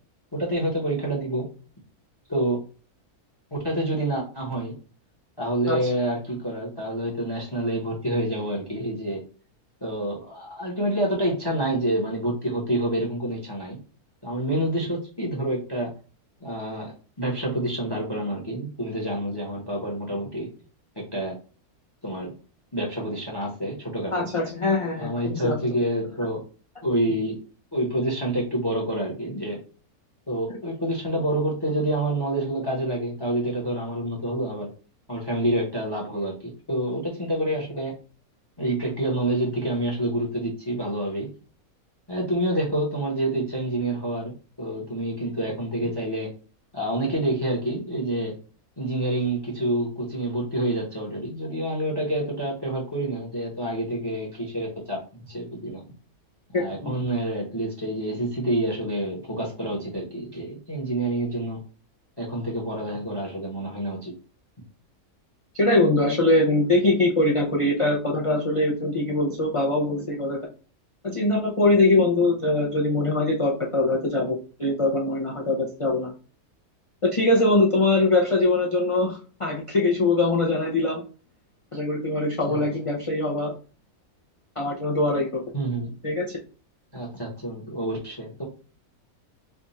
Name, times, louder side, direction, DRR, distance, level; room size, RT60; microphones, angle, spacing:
voice 1, 0.3-1.5 2.3-2.6 3.5-4.8 5.4-9.2 9.8-13.8 14.2-15.9 16.4-20.5 21.0-21.4 22.0-22.4 22.7-24.2 25.0-26.4 26.8-27.4 27.7-29.6 30.3-34.7 35.1-37.9 38.6-41.3 42.1-46.3 46.7-48.3 48.8-55.8 56.5-61.6 62.2-64.1 82.5-82.6 85.5-85.9 86.9-88.4, right 1 dB, 20° left, -1 dB, 0.8 m, -28 dB
voice 2, 24.1-25.6 56.5-56.9 65.5-70.4 71.0-76.1 77.0-81.1 81.7-83.5 84.6-85.4 86.0-86.4, left 2 dB, 55° left, -3 dB, 0.3 m, -22 dB
3.5 x 2.3 x 4.0 m, 0.37 s
omnidirectional pair, 1.6 m